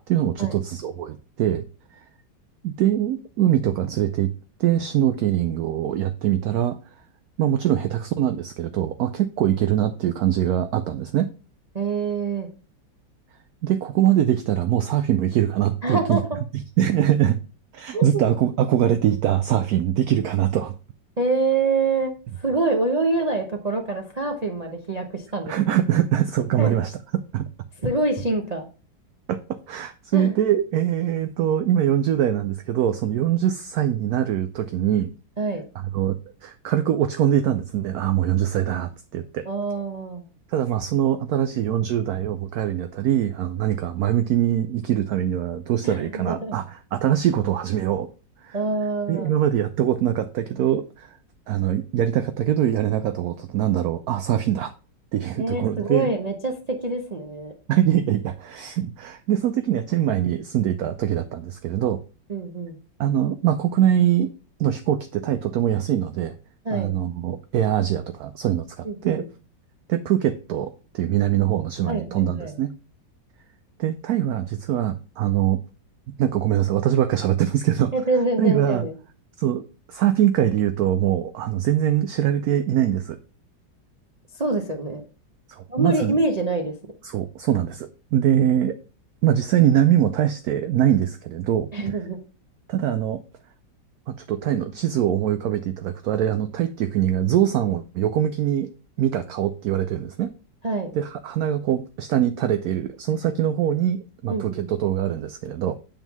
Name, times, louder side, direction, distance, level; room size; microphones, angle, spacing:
voice 1, 0.0-1.6 2.6-4.3 4.6-6.8 7.4-11.3 13.6-16.2 16.5-17.4 17.7-20.7 25.5-27.5 29.3-35.1 35.9-39.5 40.5-48.1 48.4-48.6 49.1-51.1 51.5-54.7 55.1-56.1 57.7-62.0 63.0-64.3 64.6-66.3 66.7-69.3 69.9-72.7 73.8-75.6 76.2-77.9 78.4-78.9 79.4-83.2 85.5-86.2 87.0-88.8 89.2-91.7 92.7-93.2 94.1-98.7 99.0-100.3 100.9-105.7, right 11 dB, 70° right, 0.9 m, -23 dB
voice 2, 11.7-12.5 15.8-16.2 17.9-18.3 21.2-22.1 22.4-25.5 26.6-26.7 27.8-28.6 30.1-30.3 35.4-35.6 39.5-40.2 45.8-46.6 48.5-49.3 55.4-56.5 56.8-57.5 62.3-62.8 66.6-66.9 68.8-69.2 71.9-72.5 77.9-78.9 84.3-85.0 85.7-86.7 91.7-92.2 100.6-100.9 104.3-104.7, right 3 dB, 35° right, 0.6 m, -25 dB
9.0 x 3.7 x 5.8 m
omnidirectional pair, 2.0 m